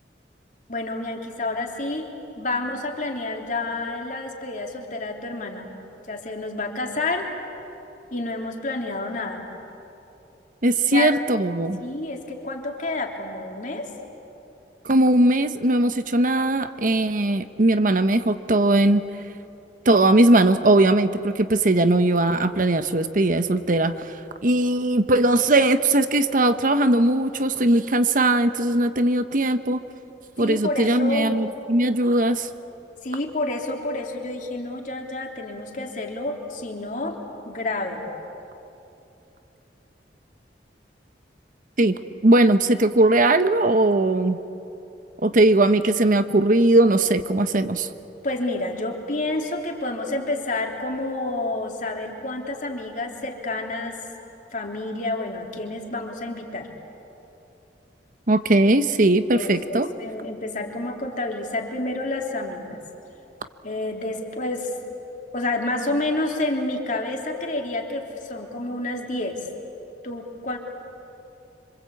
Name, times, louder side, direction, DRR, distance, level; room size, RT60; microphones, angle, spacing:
voice 1, 0.7-5.7 6.1-7.3 8.1-9.4 10.9-11.1 11.8-13.9 30.4-31.5 33.0-37.2 37.4-38.0 48.2-54.0 54.5-56.7 59.1-62.8 63.6-64.7 65.3-69.4 70.0-70.6, left 2 dB, 45° left, 1 dB, 3.3 m, -29 dB
voice 2, 10.6-11.8 14.8-19.0 19.8-24.1 24.4-29.8 30.4-32.5 41.8-41.9 42.2-44.4 45.2-47.9 58.3-59.9, right 2 dB, 50° right, 10 dB, 1.0 m, -19 dB
27.0 x 26.0 x 8.4 m, 2.8 s
head